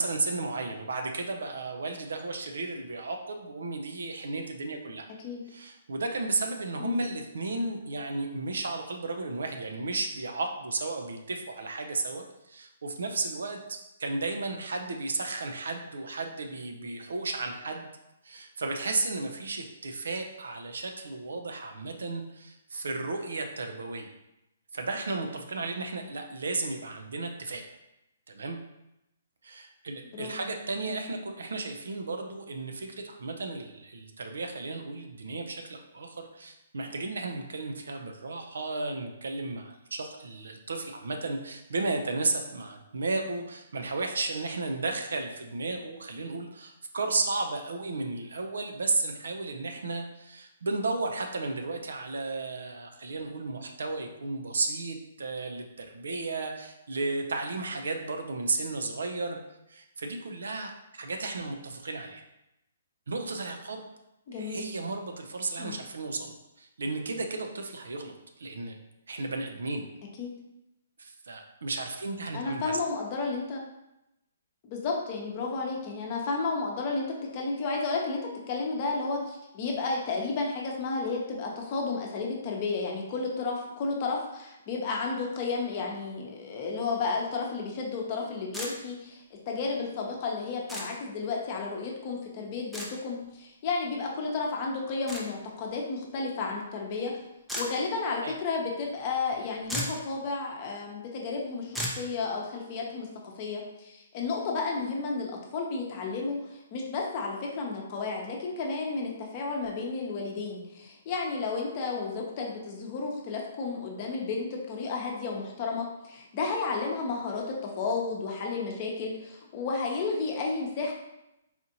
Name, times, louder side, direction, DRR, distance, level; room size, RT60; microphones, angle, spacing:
voice 1, 0.0-5.1 5.5-17.9 18.2-24.1 24.7-27.6 28.3-28.6 29.4-59.4 59.7-62.2 63.1-63.8 64.3-68.8 69.1-69.8 71.0-72.8 98.2-98.3, right 3 dB, 75° right, 4 dB, 0.5 m, -34 dB
voice 2, 64.3-64.6 65.6-65.8 70.2-70.3 72.3-73.6 74.6-78.2 78.5-97.1 97.6-103.1 103.4-120.9, left 4 dB, 40° left, 0 dB, 0.8 m, -32 dB
sound 1, 88.5-88.7 90.7-90.9 92.7-92.9 95.1-95.2 97.5-97.7 99.3-99.4 99.6-100.0 101.7-102.0, equal, ahead, 0.5 m, -33 dB
4.2 x 2.5 x 2.8 m, 0.89 s
hypercardioid pair, 140°, 0 cm